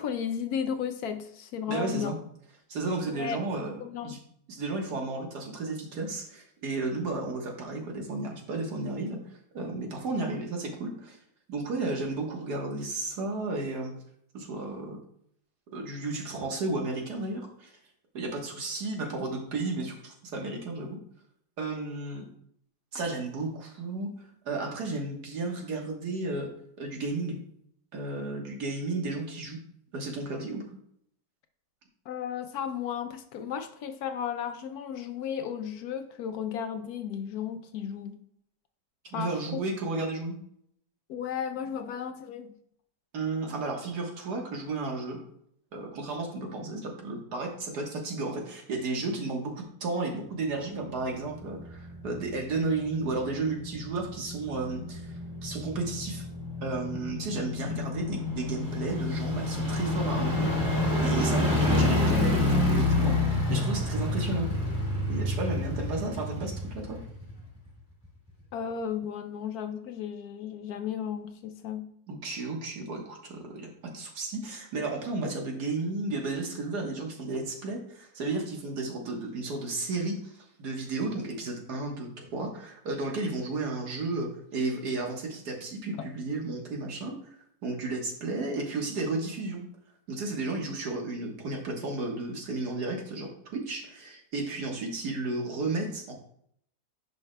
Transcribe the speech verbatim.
pour les idées de recettes. C'est Mais ouais, vraiment c'est bien. ça. C'est ça, donc c'est des Ouais, gens, c'est euh, trop bien. ils- c'est des gens, ils font à manger de façon très efficace. Et euh, nous, bah, on va faire pareil, quoi. Des fois, on n'y arrive pas, des fois, on y arrive. Euh, mais parfois, on y arrive, et ça, c'est cool. Donc, ouais, euh, j'aime beaucoup regarder ça, et euh, que ce soit euh, euh, du YouTube français ou américain, d'ailleurs. Il n'y a pas de souci, même pour d'autres pays, mais surtout français américain, j'avoue. Euh, Ça, j'aime beaucoup. Euh, après, j'aime bien regarder euh, euh, du gaming. Euh, du gaming, des gens qui jouent. Euh, c'est ton clair ou pas? Euh, ça moins, parce que moi je préfère euh, largement jouer au jeu que regarder des gens qui jouent. Tu Enfin, préfères je trouve. jouer que regarder jouer? Ouais, moi je vois pas d'intérêt. Hum, ah bah alors, figure-toi que jouer à un jeu, euh, contrairement à ce qu'on peut penser, ça peut paraître, ça peut être fatigant en fait. Il y a des jeux qui demandent beaucoup de temps et beaucoup d'énergie, comme par exemple euh, des Elden Ring ou alors des jeux multijoueurs qui sont, euh, qui sont compétitifs. Euh, tu sais, j'aime bien regarder des, des gameplays de gens bah, qui sont très forts à un jeu. Et ça, j'y arriverai jamais honnêtement. Mais je trouve que c'est très impressionnant. Et, je sais pas, j'aime bien, t'aimes pas ça? Enfin, t'aimes pas ce truc-là, toi? Euh, bon, non, j'avoue que j'ai j'ai jamais vraiment fait ça. Ok, ok, bon écoute, il n'y a pas de souci. Mais alors après, en matière de gaming, eh ben, déjà, c'est très ouvert, il y a des gens qui font des let's play, ça veut dire qu'ils font des sortes de- de- une sorte de série de vidéos, donc épisode un, deux, trois, euh, dans lequel ils vont jouer à un jeu euh, et, et avancer petit à petit, puis le publier, le monter, machin. Donc du let's play, et puis aussi des rediffusions. Donc ça, c'est des gens qui jouent sur une première plateforme de streaming en direct, genre Twitch, et puis ensuite ils le remettent en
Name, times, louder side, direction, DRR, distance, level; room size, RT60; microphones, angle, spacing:
voice 1, 0.0-2.1 3.1-3.4 3.8-4.2 32.1-38.2 39.1-39.6 41.1-42.5 68.5-71.9, left 8 dB, 70° left, 8 dB, 1.0 m, -34 dB
voice 2, 1.7-2.2 2.7-3.8 4.0-4.2 4.5-9.2 9.5-11.2 11.5-13.9 14.3-15.0 15.7-17.7 18.1-21.0 21.6-22.3 22.9-24.1 24.5-26.5 26.8-27.4 27.9-29.6 29.9-30.8 39.1-40.4 43.1-45.2 45.7-56.2 56.6-60.5 61.0-64.5 65.1-67.0 72.1-73.7 73.9-87.1 87.6-89.6 90.1-96.1, right 3 dB, 70° right, 1 dB, 1.9 m, -33 dB
sound 1, 51.2-67.7 68.0-68.1, left 2 dB, 5° right, 2.1 m, -29 dB
9.9 x 5.6 x 2.2 m, 0.69 s
omnidirectional pair, 1.8 m